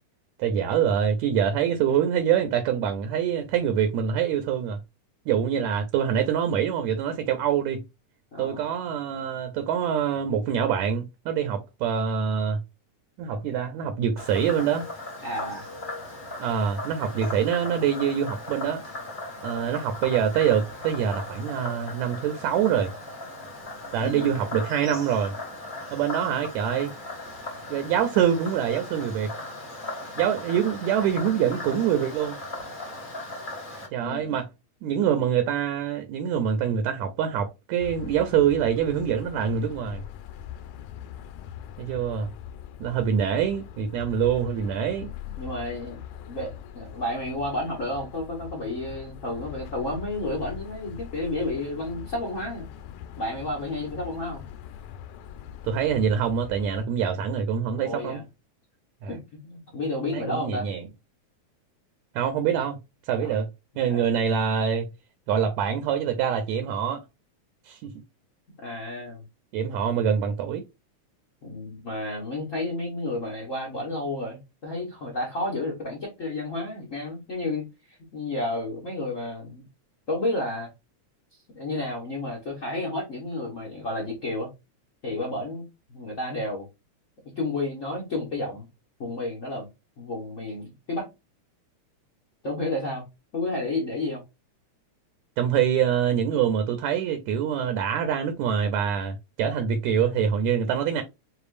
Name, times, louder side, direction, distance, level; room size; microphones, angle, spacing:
voice 1, 0.4-4.8 5.3-7.8 8.4-12.6 13.2-14.9 16.4-18.8 19.4-22.9 23.9-25.3 25.9-26.9 27.7-29.3 30.2-32.4 33.9-34.5 34.8-40.0 41.8-42.3 42.8-45.1 55.6-58.2 59.0-59.2 60.1-60.9 62.2-62.8 63.1-63.5 63.8-64.9 65.3-67.0 67.7-67.9 69.5-70.6 95.4-101.0, right 8 dB, 75° right, 1.8 m, -25 dB
voice 2, 8.3-8.7 15.2-15.7 24.0-24.4 34.0-34.4 45.3-52.6 53.2-54.4 57.8-58.2 59.1-60.7 63.2-63.3 63.7-64.1 68.6-69.3 71.4-79.7 80.1-80.7 81.5-84.5 85.0-85.6 85.9-86.7 87.4-88.7 89.0-89.7 90.0-91.1 92.4-93.0 93.3-94.2, left 2 dB, 70° left, 0.7 m, -31 dB
Frog, 14.2-33.9, left 2 dB, 35° left, 0.8 m, -38 dB
sound 1, 37.8-56.9, left 10 dB, 90° left, 2.1 m, -42 dB
6.7 x 2.5 x 2.5 m
omnidirectional pair, 3.4 m